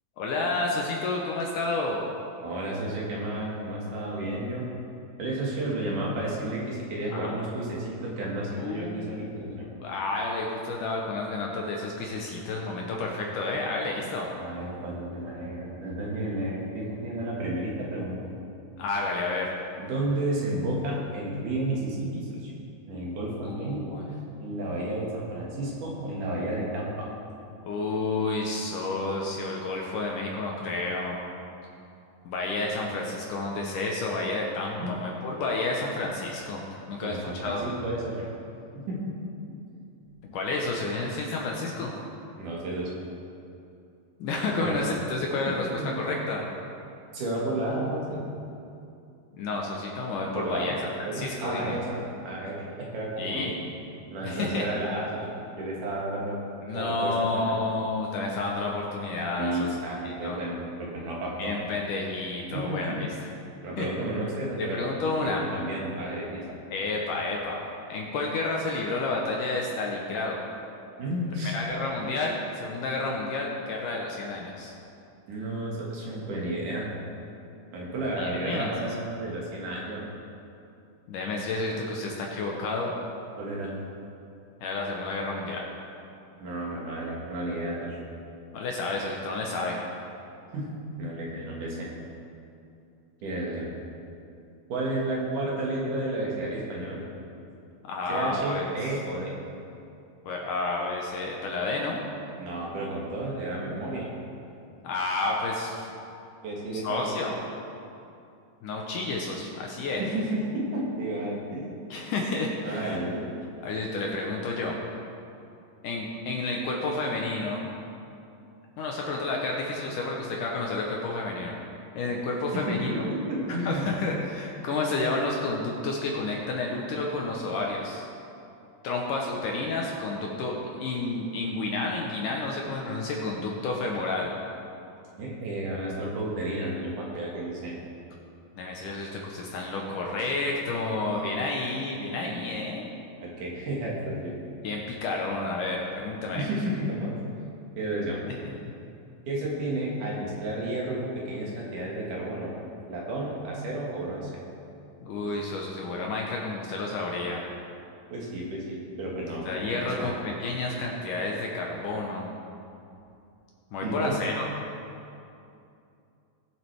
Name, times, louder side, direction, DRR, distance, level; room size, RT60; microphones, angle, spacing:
voice 1, 0.2-2.1 7.1-7.4 8.6-9.2 9.8-14.3 18.8-19.5 23.4-24.0 27.6-31.2 32.3-37.6 40.2-41.9 44.2-46.4 49.3-50.7 51.1-51.8 53.2-53.5 54.2-54.7 56.7-59.7 60.0-60.4 61.4-63.1 63.8-63.9 64.6-65.4 66.7-70.4 71.5-74.7 78.2-78.8 81.1-83.0 84.6-85.7 88.5-89.8 97.8-98.7 100.3-102.0 104.8-105.9 106.7-107.4 108.6-110.0 111.9-113.0 113.6-114.8 115.8-117.7 118.8-121.6 122.0-123.0 123.5-128.0 128.8-134.3 138.6-142.8 144.6-146.4 148.5-148.6 155.0-157.4 159.2-162.3 163.7-164.5, left 3 dB, 75° left, -1 dB, 2.1 m, -30 dB
voice 2, 2.4-4.7 5.2-9.7 14.4-18.3 19.8-22.5 22.9-24.0 24.4-27.1 34.8-34.9 37.0-38.3 38.7-39.1 42.4-42.9 44.5-44.8 45.4-46.0 47.1-48.2 50.3-53.6 54.1-56.4 56.7-57.6 59.4-61.6 62.5-63.0 63.6-64.8 65.2-66.4 71.0-71.5 75.3-76.9 77.7-80.0 83.4-83.8 86.4-88.0 90.5-90.7 91.0-91.9 93.2-93.7 94.7-97.0 98.1-99.3 102.4-104.1 106.4-107.1 110.0-111.7 112.6-113.2 122.5-123.8 135.2-137.7 143.2-144.3 146.3-147.1 147.8-148.2 149.3-152.5 152.9-154.3 158.1-160.1 163.8-164.2, right 1 dB, 60° right, -4 dB, 3.1 m, -32 dB
19.0 x 7.4 x 3.4 m, 2.6 s
omnidirectional pair, 4.5 m